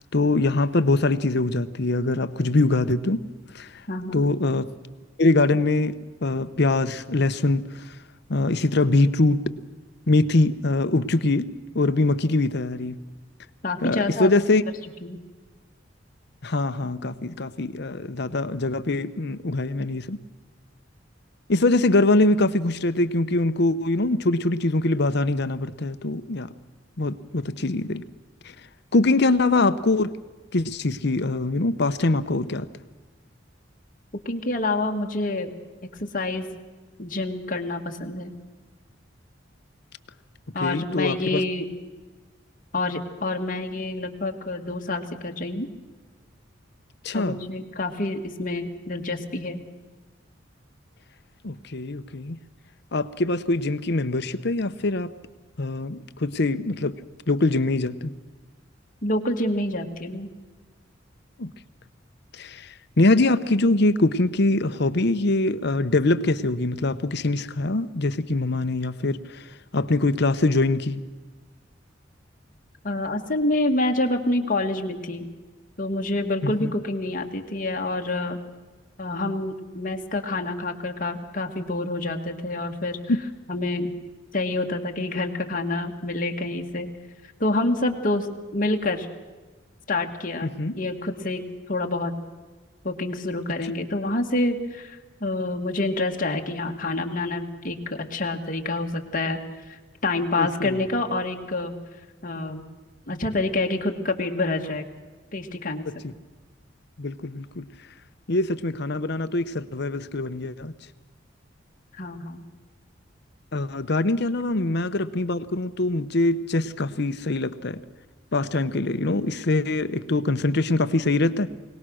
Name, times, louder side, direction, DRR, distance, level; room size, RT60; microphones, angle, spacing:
voice 1, 0.1-3.2 3.5-3.7 4.1-4.7 5.2-7.6 8.3-9.4 10.1-11.5 11.7-13.0 13.8-14.6 16.4-20.2 21.5-26.5 27.0-28.0 28.9-30.1 30.5-32.7 40.6-41.4 47.0-47.3 51.4-52.4 52.9-55.1 55.6-57.0 57.3-58.1 61.4-61.5 62.4-62.7 63.0-69.4 69.7-71.0 76.4-76.7 83.1-83.2 90.4-90.7 100.4-100.8 107.0-107.7 108.3-110.7 113.5-117.8 118.3-121.5, left 2 dB, 60° left, 12 dB, 0.9 m, -23 dB
voice 2, 3.9-4.2 13.6-14.3 15.0-15.2 34.3-35.5 36.0-36.5 37.0-38.4 40.5-41.7 42.7-45.7 47.1-49.6 59.0-60.3 72.8-75.3 75.8-78.4 79.0-83.0 83.5-83.9 84.3-86.9 87.4-89.1 89.9-90.5 90.8-92.1 92.8-99.4 99.7-99.8 100.0-101.7 102.2-102.6 103.1-104.8 105.3-106.0 111.9-112.5, left 2 dB, 45° left, 3 dB, 1.8 m, -27 dB
22.0 x 19.0 x 6.4 m, 1.3 s
head